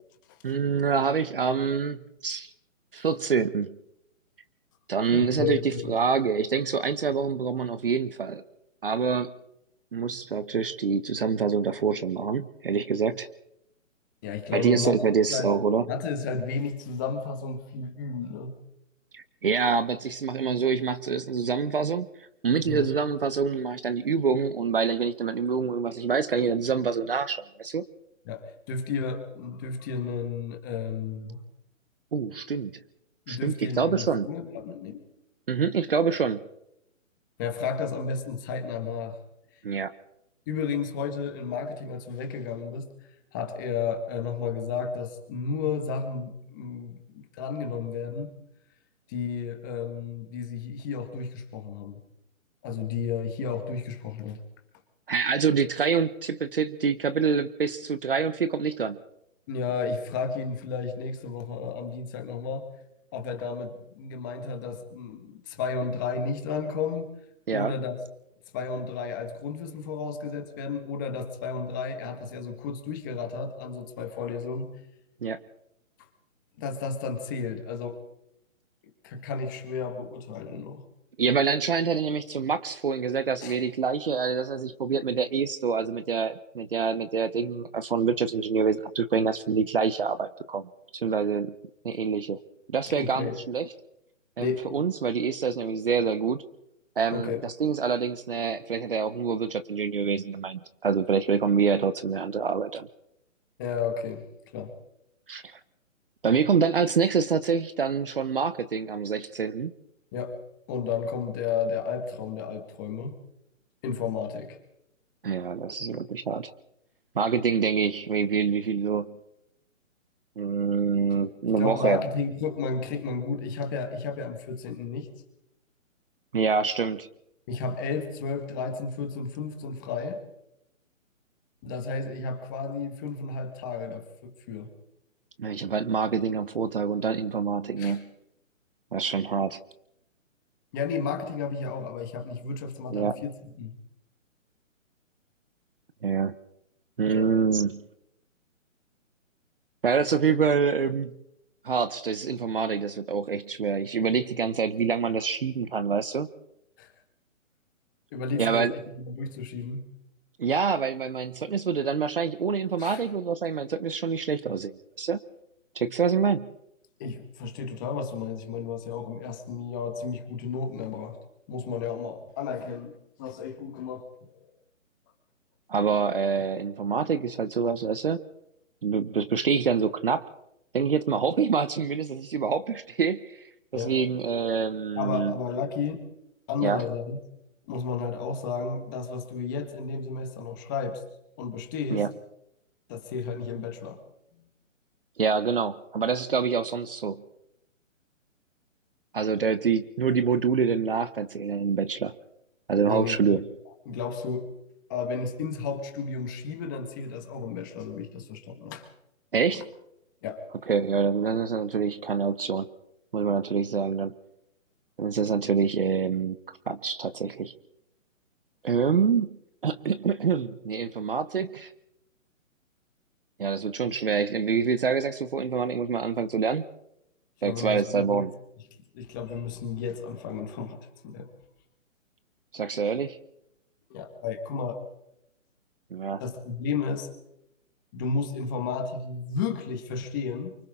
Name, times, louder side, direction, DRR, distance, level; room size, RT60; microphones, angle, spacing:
voice 1, 0.4-2.5 2.9-3.8 4.9-8.4 8.8-9.3 9.9-13.3 14.5-15.8 19.1-22.1 22.4-27.8 32.1-32.7 33.3-34.3 35.5-36.4 39.6-39.9 55.1-59.0 67.5-67.7 75.2-75.4 81.2-91.5 91.8-92.4 92.7-93.7 94.4-96.4 97.0-102.9 105.3-105.6 106.2-109.7 115.2-116.5 117.1-119.2 120.4-122.0 126.3-127.1 135.4-138.1 138.9-139.6 142.9-143.2 146.0-146.3 147.0-147.9 149.8-151.2 151.6-156.3 158.4-158.7 160.4-164.7 165.0-165.2 165.7-166.5 175.7-178.2 178.8-180.3 180.7-183.3 183.7-185.4 186.6-186.8 191.9-192.1 195.2-197.2 199.1-202.1 202.7-203.5 209.3-209.7 210.7-212.7 213.1-214.1 215.0-217.5 218.6-221.7 223.4-226.6 227.4-228.3 232.5-233.2 235.9-236.2, right 6 dB, 45° right, 15 dB, 0.9 m, -26 dB
voice 2, 5.1-5.9 14.2-15.0 15.3-15.5 15.8-18.6 22.6-22.9 28.2-31.4 33.3-35.0 37.4-39.2 40.5-42.9 43.3-48.3 49.1-52.0 52.6-54.4 59.5-62.7 63.1-67.1 67.5-68.0 68.5-74.8 76.6-78.0 79.0-80.8 83.4-83.6 92.9-93.4 94.4-94.6 97.1-97.4 103.6-104.2 104.5-104.7 110.1-110.4 110.7-113.2 113.8-114.6 121.5-125.1 127.5-130.2 131.6-134.7 137.8-138.0 140.7-143.7 147.1-147.3 156.8-156.9 158.1-159.9 162.8-163.0 167.0-171.2 171.5-174.1 183.7-183.9 185.0-186.0 186.5-187.2 187.7-191.0 191.4-192.1 192.9-194.0 194.4-194.5 202.9-203.4 203.8-204.5 204.9-208.8 210.2-210.4 227.4-228.3 228.9-231.3 233.9-234.8 236.2-237.1 237.9-240.5, left 5 dB, 15° left, 5 dB, 1.5 m, -32 dB
28.5 x 24.5 x 3.7 m, 0.83 s
hypercardioid pair, 170°, 40 cm